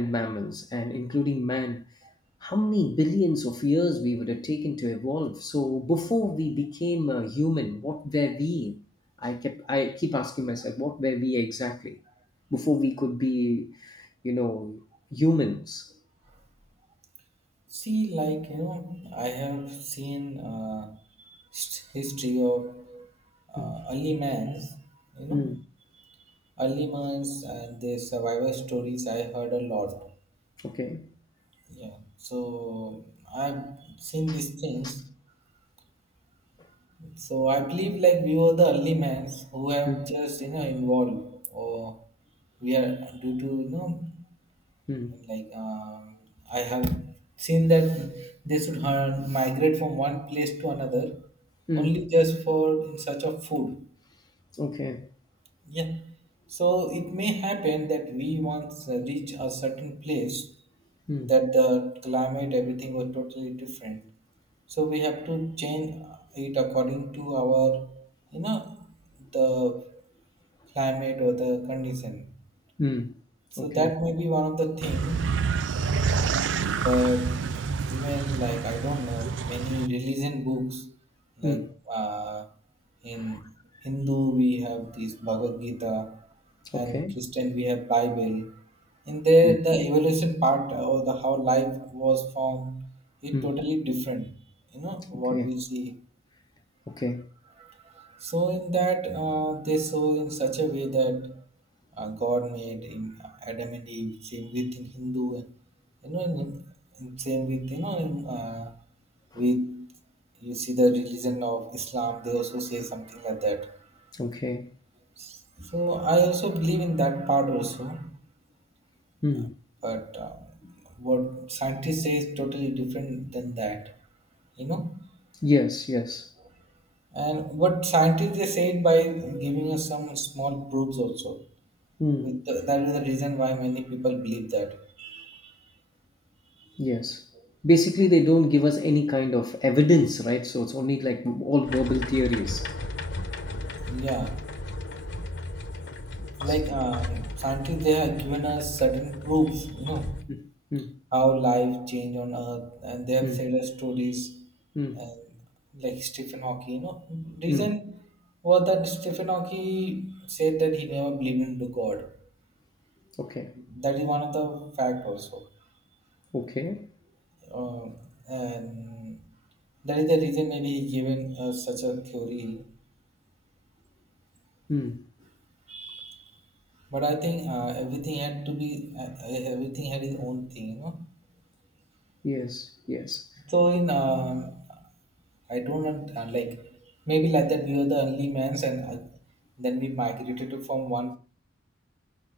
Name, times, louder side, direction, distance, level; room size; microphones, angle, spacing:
voice 1, 0.0-1.8 2.4-8.8 9.2-12.0 12.5-14.8 15.1-15.9 23.6-23.7 25.3-25.6 30.6-31.1 34.3-34.4 39.9-40.0 44.9-45.2 51.7-52.0 54.6-55.1 61.1-61.3 72.8-73.1 73.6-73.9 81.4-81.7 83.1-83.4 86.7-87.2 89.4-89.6 93.3-93.5 95.3-95.5 96.9-97.3 109.3-109.4 114.1-114.7 119.2-119.5 125.4-126.3 132.0-132.4 136.8-137.3 137.6-142.7 146.5-146.6 150.3-150.9 153.2-153.4 154.7-155.0 157.5-157.7 163.2-163.5 166.3-166.9 174.7-175.0 182.2-183.3, left 2 dB, 20° left, 0.5 m, -26 dB
voice 2, 17.7-20.9 21.5-23.1 23.5-24.8 25.1-25.5 26.6-30.1 31.7-32.0 32.2-35.0 37.0-42.0 42.6-44.2 45.3-46.2 46.5-47.1 47.4-51.3 51.8-53.9 55.7-56.1 56.5-60.5 61.3-64.0 64.8-68.1 68.3-68.9 69.3-70.0 70.7-72.3 73.6-75.4 75.8-76.1 76.4-76.5 76.7-80.9 81.4-82.5 83.0-83.5 83.8-86.3 86.7-88.5 89.1-92.9 93.2-94.3 94.7-96.0 97.6-97.7 97.9-101.4 102.0-105.5 106.0-106.6 107.0-108.7 109.3-109.9 110.4-113.8 115.2-118.1 119.8-120.5 121.0-123.9 124.6-125.0 127.1-131.5 132.2-135.5 143.8-144.4 146.4-150.3 151.1-154.5 155.0-155.2 155.7-158.0 158.4-162.2 163.7-165.4 167.5-169.2 169.8-172.6 175.7-176.2 176.9-181.0 183.5-184.6 185.5-186.8 187.1-189.1 189.6-191.2, right 2 dB, 35° right, 1.3 m, -27 dB
sound 1, 74.8-79.9, right 5 dB, 65° right, 0.4 m, -28 dB
sound 2, 141.7-150.2, left 2 dB, 65° left, 0.9 m, -35 dB
5.9 x 4.0 x 5.9 m
head